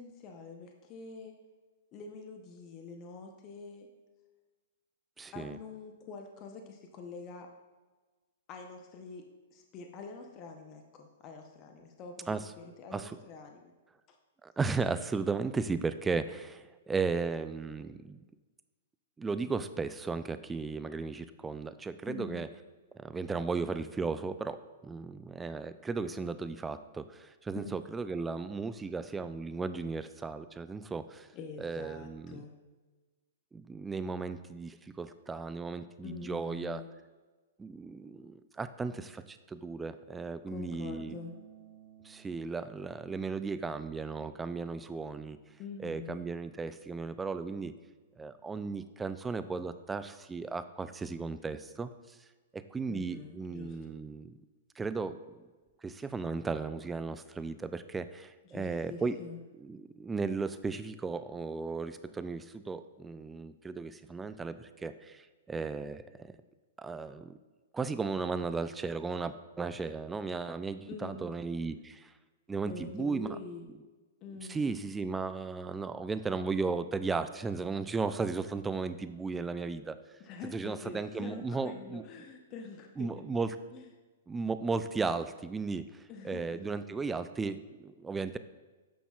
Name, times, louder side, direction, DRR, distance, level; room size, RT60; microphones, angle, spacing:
voice 1, 0.0-1.3 1.9-3.9 5.3-7.5 8.5-9.2 9.5-13.7 14.1-14.2 22.1-22.4 27.5-27.7 31.3-32.5 36.0-36.9 40.5-41.3 45.6-46.2 52.9-54.0 58.4-59.4 70.9-71.3 72.6-73.6 74.2-74.6 80.2-83.1 83.7-83.8 86.1-86.6, left 4 dB, 35° left, 4 dB, 0.8 m, -45 dB
voice 2, 5.2-5.6 12.3-12.5 12.9-13.2 14.4-18.2 19.2-22.5 22.9-24.6 24.8-31.3 31.6-32.4 33.5-36.8 37.6-41.1 42.0-45.4 45.8-47.7 48.2-52.2 52.5-54.4 54.8-55.2 55.8-59.2 59.6-66.3 66.8-67.4 67.7-72.1 72.5-73.4 74.5-80.0 80.5-82.0 83.0-83.5 84.3-88.4, right 4 dB, 10° right, 11 dB, 0.4 m, -35 dB
sound 1, 40.6-50.7, right 8 dB, 85° right, 1.8 m, -61 dB
9.3 x 6.1 x 2.4 m, 1.3 s
hypercardioid pair, 120°, 0 cm